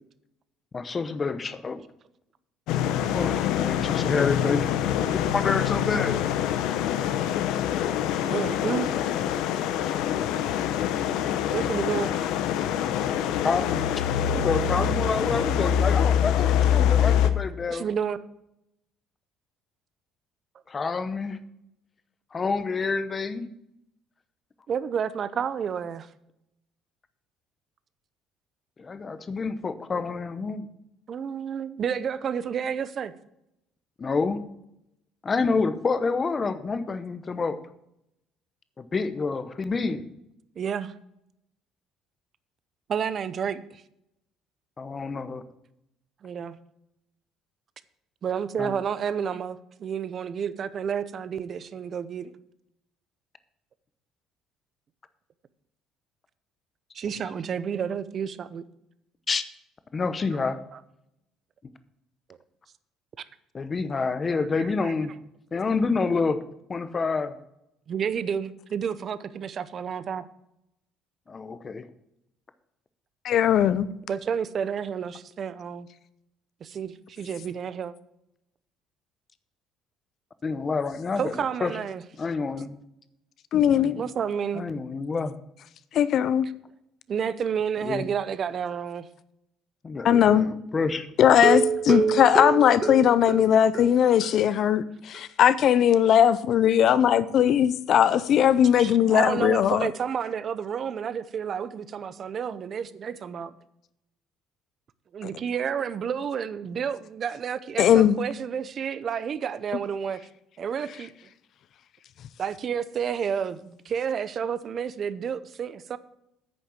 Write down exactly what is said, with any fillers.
My sister baby child. Just had it, baby. I want her so bad. Call me. Hungry every day. Every glass my calling your ass. I got too many folk calling in home. Mm. Did that girl come get some gas yesterday? No. I ain't know who the fuck that was. I'm thinking about a big girl. She big. Yeah. Her last name Drake. I don't know her. Yeah. But I'm telling her, don't add me no more. You ain't going to get it. I think last time I did that, she ain't go get it. She shot with J B though. That was you shot with. No, she high. J B high. Hell, J B don't, they don't do no little twenty-five. Yeah, he do. He do it for her because she been shot for a long time. Oh, okay. Yeah. But Johnny stay down here though. She staying on the city. She just be down here. I ain't gonna lie right now. Who called my name? I ain't gonna. Minnie. What's up, Minnie? I ain't gonna lie. Hey, girl. Nothing, Minnie. Had to get out that goddamn room. I, I know. Your ass, I'm like, please don't make me laugh, because you know that shit hurt. I can't even laugh for real. I'm like, please stop. Sierra be making me laugh real hard. I don't know what they talking about in that other room, and I just feel like we could be talking about something else than that shit they talking about. The Kiara and Blue and Dilk got down, keep asking questions and shit. Like, he got down with the one. And really keep, like Kiara said here, Kiara had showed her some mention that Dilk sent something.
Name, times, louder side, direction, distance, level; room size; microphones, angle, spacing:
voice 1, 0.7-1.8 3.1-6.2 13.4-13.8 14.3-17.9 20.7-21.4 22.3-23.5 28.8-30.7 34.0-34.4 35.2-37.6 38.8-40.0 44.8-45.4 48.6-48.7 59.3-59.4 59.9-60.6 63.5-65.1 65.5-66.4 66.7-67.4 71.3-71.9 80.4-81.7 82.2-82.8 83.7-84.1 84.5-85.3 87.8-88.0 89.8-91.1, left 4 dB, 25° left, 0.8 m, -28 dB
sound 1, 2.7-17.3, left 9 dB, 75° left, 0.9 m, -25 dB
voice 2, 8.2-8.9 11.5-12.2 17.7-18.2 24.7-26.1 31.1-33.1 40.6-40.9 42.9-43.8 46.2-46.6 48.2-52.3 56.9-58.6 60.7-60.8 64.3-64.9 67.9-70.3 74.1-75.9 76.6-77.9 81.2-82.0 84.0-84.7 87.1-89.1 98.8-103.5 105.1-110.2 110.6-111.1 112.4-116.0, right 7 dB, 35° right, 0.6 m, -30 dB
voice 3, 73.2-73.9 83.5-83.9 85.9-86.5 90.0-90.5 91.2-99.9 105.2-105.3 107.8-108.2, left 9 dB, 50° left, 0.5 m, -19 dB
sound 2, 91.4-93.9 94.2-94.3 94.7-94.8 95.1-95.2, right 4 dB, 20° right, 1.4 m, -25 dB
9.7 x 6.5 x 7.4 m
cardioid pair, 150°, 0 cm